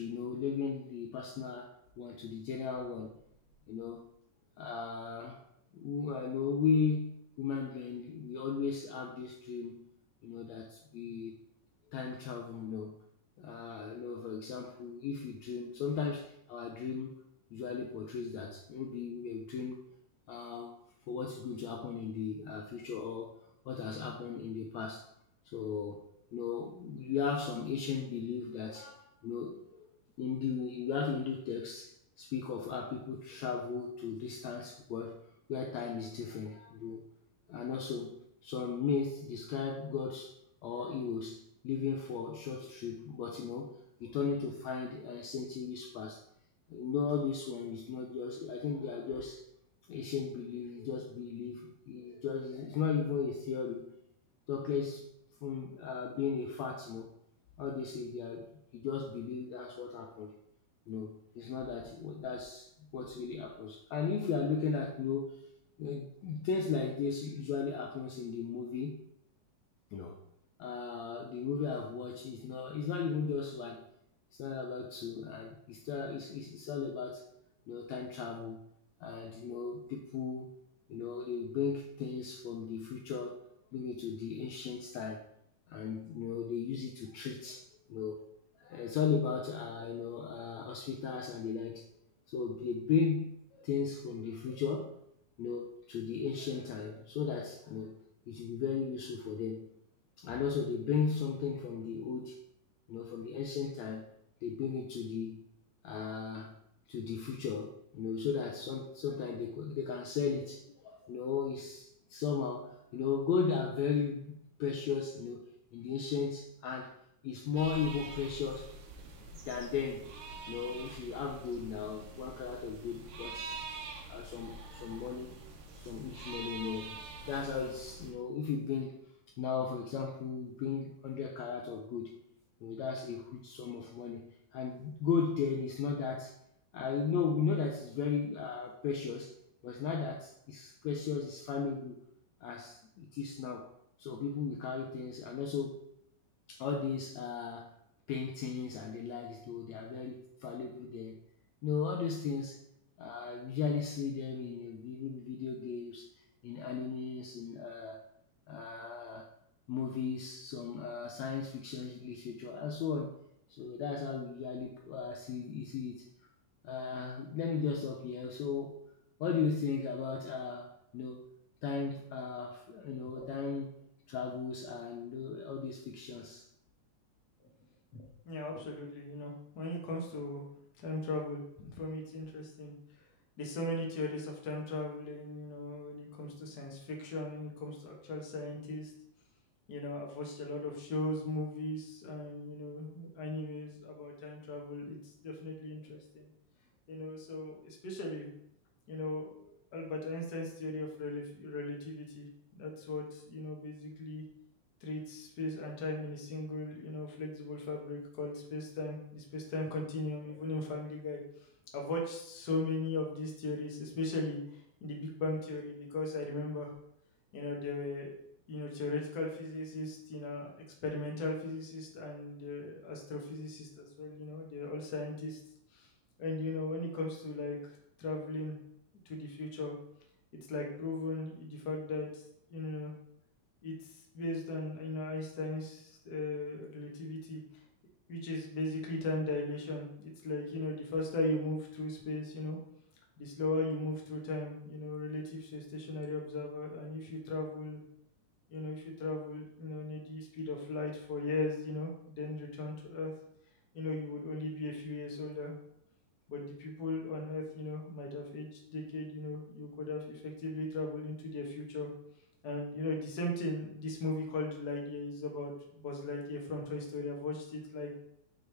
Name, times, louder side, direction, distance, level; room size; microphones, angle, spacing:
voice 1, 0.0-3.2 3.7-4.1 4.6-5.4 5.7-9.9 10.2-11.4 11.9-13.0 13.4-17.1 17.5-19.8 20.3-20.7 21.1-23.3 23.7-25.0 25.4-26.0 26.3-29.9 30.2-35.2 35.5-37.0 37.5-40.3 40.6-46.2 46.7-49.4 49.9-53.9 54.5-55.1 55.4-57.1 57.6-60.3 60.9-65.4 65.8-69.0 69.9-70.2 70.6-73.8 74.3-77.2 77.7-78.6 79.0-80.5 80.9-83.4 83.7-85.2 85.7-88.2 88.6-91.9 92.3-94.9 95.4-99.7 100.2-102.4 102.9-104.1 104.4-105.4 105.8-106.5 106.9-116.9 117.2-118.7 119.5-120.1 120.5-125.3 125.7-129.0 129.4-132.2 132.6-136.3 136.7-139.3 139.6-142.0 142.4-143.7 144.0-145.8 146.5-147.7 148.1-151.2 151.6-152.6 153.0-156.1 156.4-158.0 158.5-159.3 159.7-163.1 163.6-166.0 166.6-168.8 169.2-171.3 171.6-173.8 174.1-176.5, left 6 dB, 85° left, 1.6 m, -36 dB
sound 1, 117.6-128.1, right 3 dB, 80° right, 2.5 m, -46 dB
voice 2, 177.9-180.5 180.8-182.7 183.4-188.9 189.7-196.3 196.9-198.3 198.9-204.2 204.8-211.2 211.7-216.7 217.3-218.1 218.5-225.4 225.7-225.9 226.2-227.7 228.0-228.6 229.0-229.8 230.5-232.2 232.5-232.9 233.6-237.4 238.1-242.6 243.2-247.8 248.5-253.1 253.7-255.5 256.3-261.9 262.4-267.9, left 2 dB, 65° left, 1.0 m, -38 dB
6.4 x 4.5 x 3.4 m
omnidirectional pair, 3.6 m